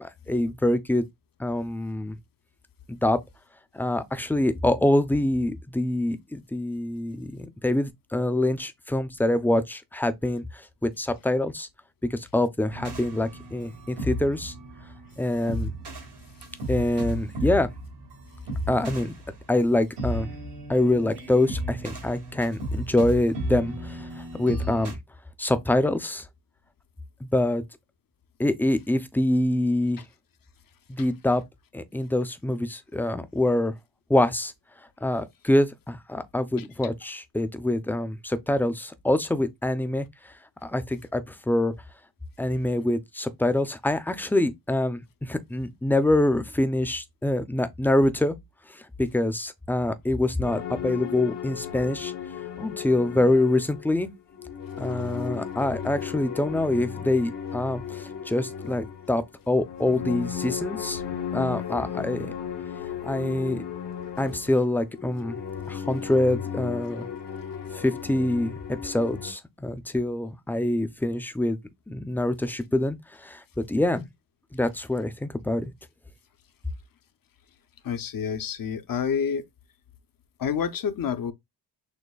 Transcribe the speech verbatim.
a very good um, dub. Uh, actually, a- all the the the David uh, Lynch films that I've watched have been with subtitles, because all of them have been like in, in theaters. and and yeah, uh, I mean, I like um, I really like those. I think I can enjoy them with um, subtitles. But i- i- if the the dub i- in those movies uh, were was uh, good, I, I I would watch it with um, subtitles. Also with anime, I think I prefer anime with subtitles. I actually um, n- never finished uh, Na- Naruto, because uh, it was not available in Spanish until very recently. Uh, I actually don't know if they um, just like dubbed all, all these seasons. Uh, I I I'm still like um hundred uh, fifty episodes until I finish with Naruto Shippuden. But yeah, that's what I think about it. I see, I see. I I watched Naruto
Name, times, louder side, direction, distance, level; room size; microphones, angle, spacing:
voice 1, 0.0-1.0 1.4-2.2 2.9-3.2 3.7-11.7 12.1-14.5 15.2-15.8 16.7-17.7 18.7-19.1 19.5-20.3 20.7-25.0 25.4-26.3 27.3-27.6 28.4-30.0 30.9-31.4 31.7-33.7 34.1-34.5 35.0-40.1 40.6-41.7 42.4-48.4 48.7-52.1 52.6-54.1 54.8-61.0 61.3-62.3 63.0-63.6 64.2-65.4 65.7-67.1 67.7-68.5 68.8-71.6 71.9-74.1 74.5-75.7, left 1 dB, 5° left, 0.5 m, -25 dB
sound 1, 12.7-24.9, right 1 dB, 85° right, 3.2 m, -34 dB
sound 2, 50.4-54.0 54.3-69.3, left 8 dB, 80° left, 1.4 m, -35 dB
voice 2, 77.8-79.4 80.4-81.3, left 7 dB, 55° left, 0.7 m, -28 dB
6.5 x 2.6 x 2.3 m
wide cardioid pair, 105°, 40 cm